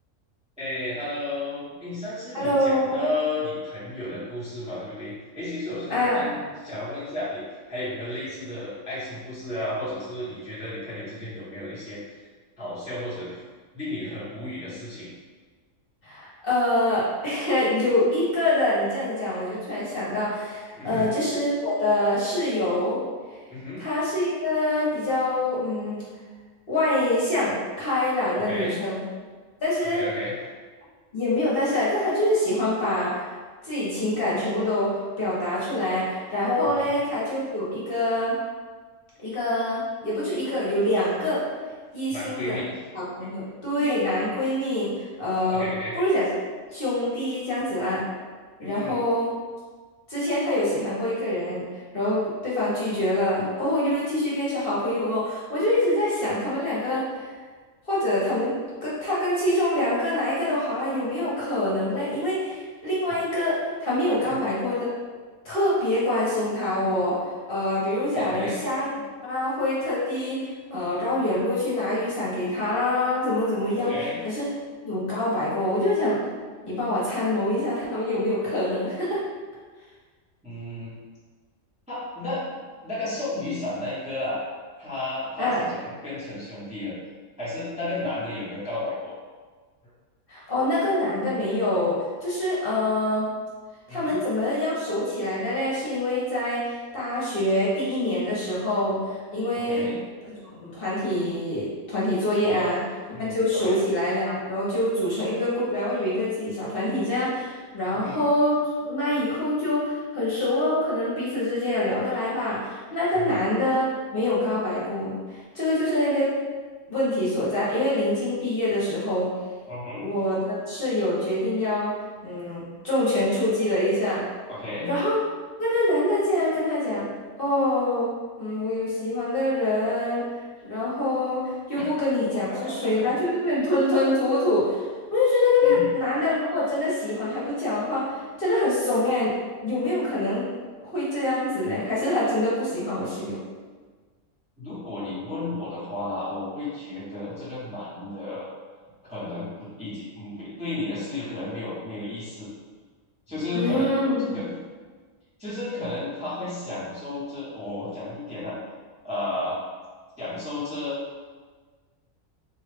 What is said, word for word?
哎，Hello，哎，上次你讲 Hello，到你朋友的故事嘛，对不对？哎，其实我是这样啊，想要问一下，哎，还有没有类似的爱情故事啊？或者是你觉得你朋友之间有没有一些好笑或者令你很无语的事情？呃，有一个的，你这样讲，我就突然想到，呃，嗯就是我的室友，嗯哼她是一个比较嗯外向、开朗的女，OK 生，但 OK 是 OK，也没有但是啊，但她就是喜欢把自己情感全部都表达出来，然后嘞，她就有一个一个，也不止一个，有两个异性的男闺蜜好朋友，对，男闺蜜。呃，，OK OK，不是讲是兄弟这样子啦。然嗯后之前他有喜欢过一个人，然后对方拒绝了，过后又继续变成好朋友咯。我就一直在想，他们两个，或者他们跟他跟其中两个哪一个都好啊，有没有可能呢？因为另外一个他没有告白过的，特别关心他哦。呃，比如讲，OK，下雨啊，会特地呃绕远路去拿雨伞给他啦，怎么怎么样。对，可是有告白过，我就想你帮我参谋一下，他们有没有可能？嗯，他那那个送雨伞那一个啊，他他是啊，怎样变成兄弟的？还是那个男的有没有告白过？哦，那个男的没有，就是呃，他们嗯哼怎么样熟起来的嘞？是因为在大学第一年的时候，因为，OK，这种团体团体作业啊，他们就熟起来了，然后就组成一个 group，然后有一个自己小团体这样，然嗯后从那以后就很熟了，可能彼此之间也聊得来吧。那个嗯男的没有告白过，这个就是那个问题所在，因为临近毕业的时候。嗯哼我的室友决定要嗯重拳出击了一下，，OK，然后那个男的竟然跟他讲，哦，嗯，我有喜欢的人，然后又不跟你讲是谁啦，就有点吞吞吐吐。我就觉得那个男的如果真的喜欢还不讲的话，真的很怂哎，有没有可能会这样子嘞？还是他真的不喜欢我室友？如果你问我的话，我会觉得这个男的可能不已经嗯对对你的室友可能没有没有意思，就是可能可嗯就是可能他会享受这我讲一点呢、呃，享受这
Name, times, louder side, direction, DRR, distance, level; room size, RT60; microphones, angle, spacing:
voice 1, 0.6-12.0 12.6-13.4 13.7-15.1 20.7-21.1 23.5-23.8 28.3-28.8 29.8-30.4 36.6-36.9 42.1-42.8 45.5-46.0 48.6-49.0 64.1-64.4 68.1-68.6 73.8-74.2 80.4-81.0 81.9-84.4 84.8-86.9 87.4-89.1 93.9-94.2 99.5-100.0 102.4-102.7 103.1-103.8 107.9-108.2 113.1-113.5 119.7-120.1 124.5-124.9 131.8-131.9 132.5-133.1 135.6-135.9 144.6-148.5 149.0-152.5 153.3-153.9 154.3-154.6 155.4-158.6 159.0-159.6 160.2-161.0, left 2 dB, 5° right, -10 dB, 0.7 m, -33 dB
voice 2, 2.3-3.0 5.9-6.2 16.0-23.0 23.8-26.1 26.7-29.0 29.6-30.0 31.1-33.3 33.6-38.4 39.2-41.4 41.9-42.6 42.9-45.7 45.9-46.2 46.7-48.1 48.6-49.3 50.1-57.3 57.9-64.9 65.4-67.2 67.5-68.9 69.2-73.9 74.2-74.5 74.8-76.2 76.6-79.2 85.4-85.6 90.3-93.3 93.9-99.9 100.6-102.8 103.2-113.8 114.1-116.3 116.9-119.3 120.0-121.9 122.2-124.2 124.8-125.2 125.6-127.1 127.4-128.1 128.4-130.2 130.6-139.3 139.6-140.5 140.8-143.4 153.5-154.4, left 1 dB, 50° left, -8 dB, 1.0 m, -25 dB
3.6 x 2.3 x 3.3 m, 1.5 s
omnidirectional pair, 1.4 m